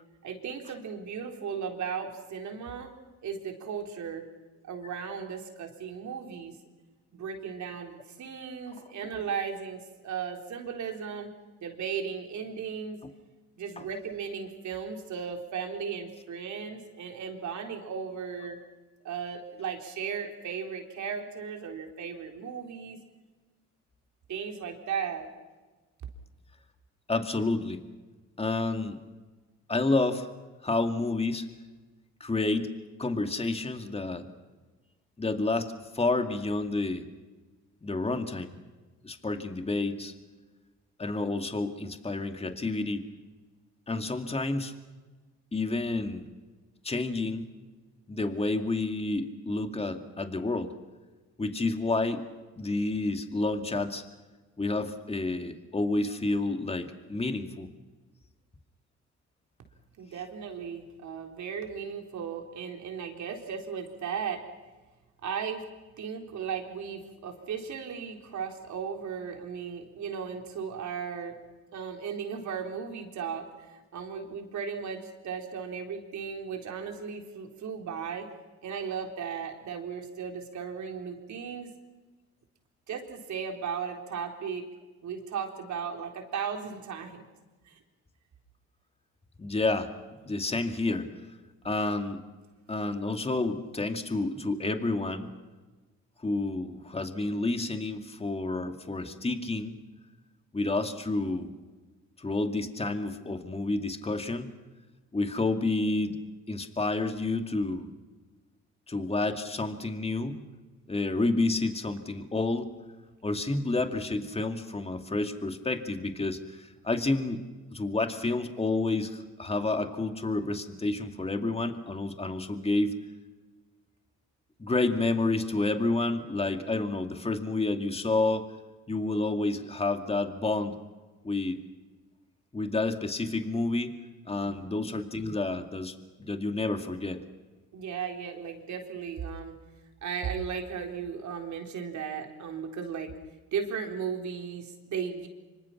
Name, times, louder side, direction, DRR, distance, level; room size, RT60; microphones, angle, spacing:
voice 1, 0.2-2.9 3.2-4.3 4.6-6.6 7.1-11.3 11.6-13.0 13.6-18.6 19.0-23.0 24.3-25.3 60.0-64.4 65.2-65.6 66.0-71.4 71.7-73.7 73.9-78.3 78.6-81.7 82.9-84.7 85.0-87.2 87.7-87.8 134.4-134.6 137.7-139.6 140.0-143.1 143.5-145.3, right 6 dB, 70° right, 3 dB, 4.0 m, -36 dB
voice 2, 27.1-27.8 28.4-29.0 29.7-30.3 30.6-31.5 32.2-32.7 33.0-34.3 35.2-37.0 37.8-38.5 39.0-40.1 41.0-43.1 43.9-44.7 45.5-46.2 46.8-47.5 48.1-50.7 51.4-52.2 52.6-54.0 54.6-57.7 89.4-89.9 90.2-91.1 91.6-92.2 92.7-95.3 96.2-99.8 100.5-101.5 102.2-104.5 105.1-107.9 108.9-110.4 110.9-112.7 113.2-117.4 117.7-123.0 124.6-128.4 128.9-130.8 131.2-131.6 132.5-134.0 134.3-137.2, left 2 dB, 20° left, 6 dB, 2.3 m, -29 dB
25.5 x 24.5 x 6.0 m, 1.3 s
cardioid pair, 90°, 30 cm